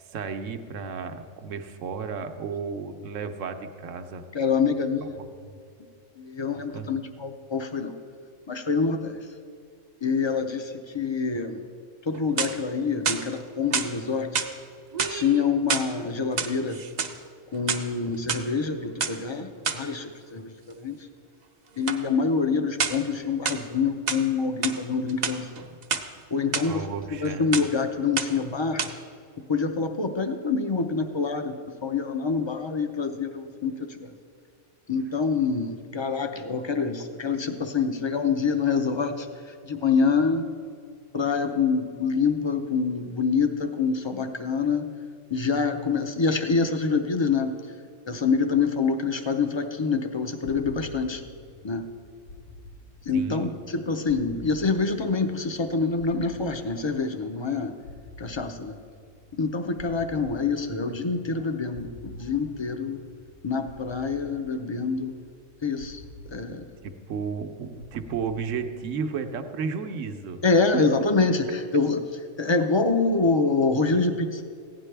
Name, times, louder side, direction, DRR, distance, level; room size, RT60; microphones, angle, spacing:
voice 1, 0.0-4.2 5.0-5.1 6.7-6.9 26.7-27.5 53.1-53.5 66.8-70.4 70.7-70.8, right 6 dB, 80° right, 7 dB, 1.1 m, -33 dB
voice 2, 4.3-5.2 6.2-7.9 8.5-9.3 10.0-11.6 12.0-14.5 15.1-16.8 17.5-21.1 21.8-25.5 26.3-26.8 27.2-28.8 29.5-34.1 34.9-40.4 41.1-44.9 45.3-47.5 48.1-51.2 51.6-51.8 53.1-57.7 58.2-58.8 59.3-63.0 63.4-65.1 65.6-66.7 70.4-74.4, left 4 dB, 40° left, 7 dB, 0.4 m, -26 dB
sound 1, 12.1-12.7 13.1-13.9 14.3-14.6 14.9-15.9 16.3-17.2 17.5-18.4 19.0-19.2 19.7-19.9 21.9-22.0 22.8-23.1 23.5-24.3 24.6-24.8 25.1-26.1 26.5-26.7 27.0-27.3 27.5-27.8 28.2-28.5 28.8-28.9, right 6 dB, 50° right, 0.6 m, -28 dB
sound 2, 50.4-69.3, left 2 dB, 65° left, 1.1 m, -48 dB
15.5 x 9.7 x 3.3 m, 2.2 s
omnidirectional pair, 1.3 m